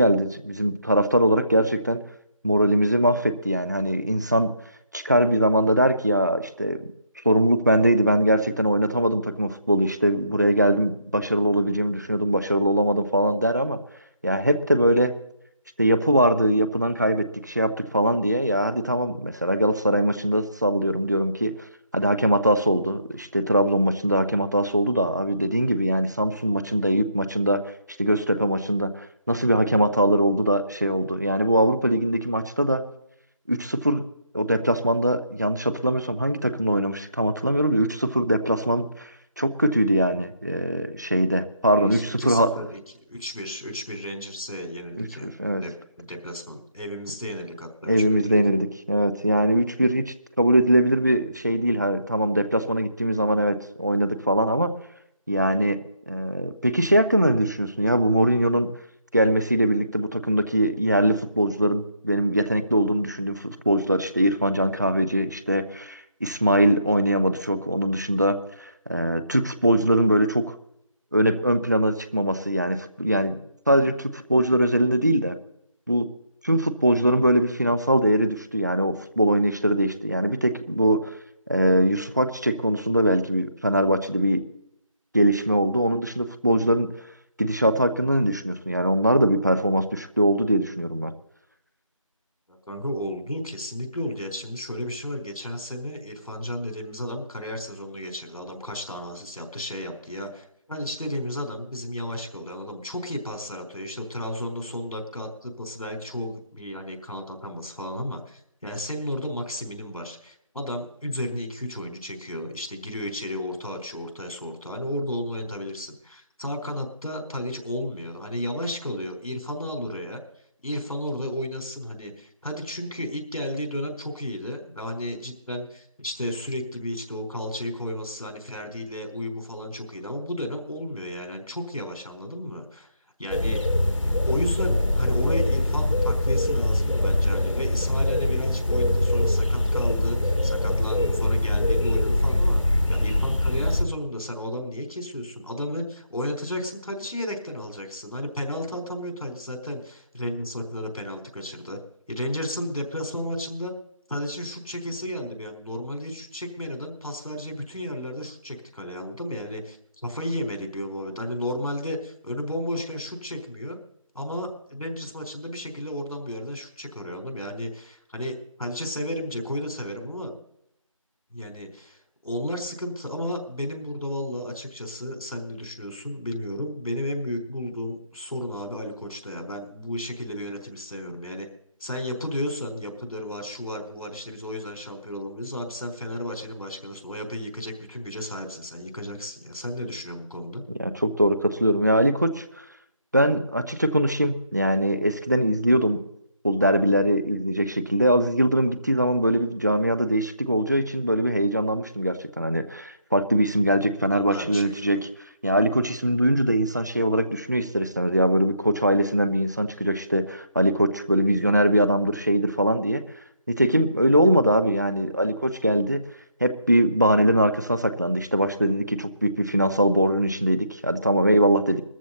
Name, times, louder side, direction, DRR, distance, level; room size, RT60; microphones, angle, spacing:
voice 1, 0.0-2.0 2.4-4.5 4.9-6.8 7.2-13.8 14.2-15.1 15.8-21.5 21.9-27.7 28.0-32.8 33.5-34.0 34.3-39.1 39.4-42.5 45.0-45.6 47.9-54.7 55.3-55.8 56.1-58.7 59.1-70.6 71.1-73.4 73.7-75.4 75.9-76.1 76.4-81.2 81.5-84.4 85.1-86.9 87.4-91.1 190.7-192.5 193.1-196.0 196.4-205.0 205.4-213.0 213.5-216.0 216.4-221.8, right 1 dB, 30° right, 12 dB, 0.7 m, -22 dB
voice 2, 41.7-42.8 43.1-45.3 45.6-45.7 46.0-48.4 92.5-120.2 120.6-132.9 133.2-133.6 134.3-142.6 142.9-151.8 152.1-153.8 154.1-163.8 164.1-170.4 171.3-181.5 181.8-190.6 204.1-205.0, left 1 dB, 90° left, 5 dB, 4.2 m, -33 dB
sound 1, 133.3-143.8, left 1 dB, 60° left, 1.6 m, -23 dB
21.0 x 14.0 x 4.0 m, 0.77 s
figure-of-eight pair, 175°, 18 cm